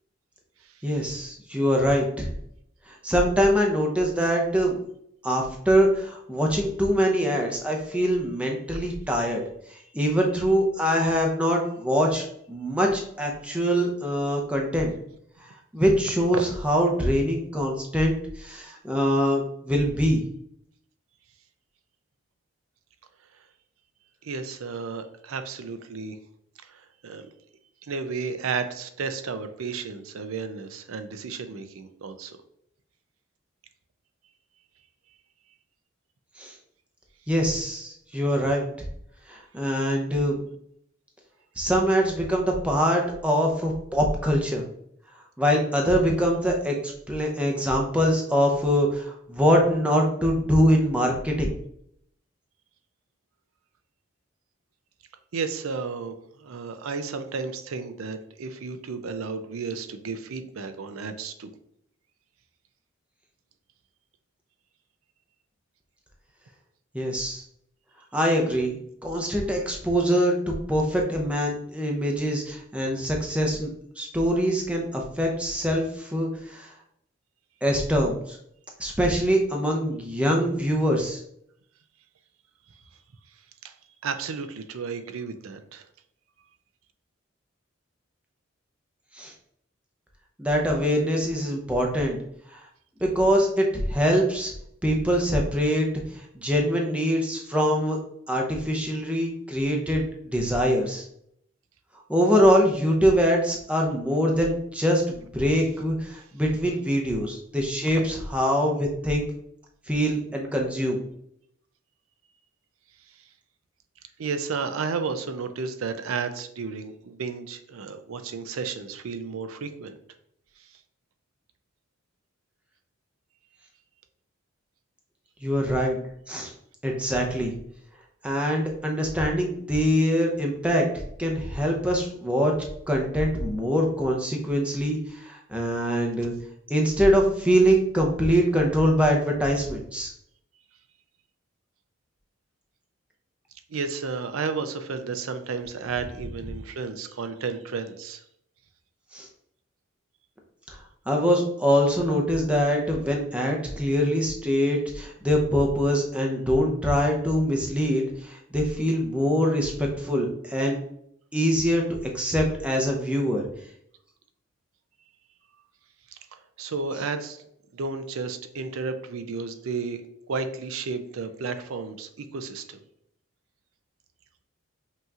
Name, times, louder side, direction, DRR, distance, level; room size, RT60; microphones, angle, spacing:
voice 1, 0.8-2.3 2.9-4.8 5.2-9.4 9.7-14.9 15.4-20.2 36.4-36.5 37.3-38.6 39.3-40.4 41.6-44.6 45.4-51.5 66.9-67.4 68.1-73.7 74.0-76.7 77.6-78.4 78.8-81.2 89.1-89.3 90.4-92.2 92.5-92.6 93.0-94.5 94.8-98.0 98.3-101.0 102.1-109.3 109.9-111.0 125.4-126.0 126.3-126.5 126.8-127.5 128.2-130.9 131.2-132.5 132.9-136.3 136.7-140.1 149.1-149.3 150.7-150.8 151.1-160.7 161.3-161.9 162.1-163.4, equal, 5° right, 0 dB, 0.6 m, -24 dB
voice 2, 24.2-26.2 26.6-27.3 27.9-32.4 55.3-61.5 83.6-83.7 84.0-85.8 114.2-120.0 120.6-120.7 143.7-148.2 166.3-167.4 167.7-170.0 170.3-172.8, right 5 dB, 90° right, 9 dB, 0.5 m, -32 dB
5.5 x 2.9 x 2.4 m, 0.71 s
head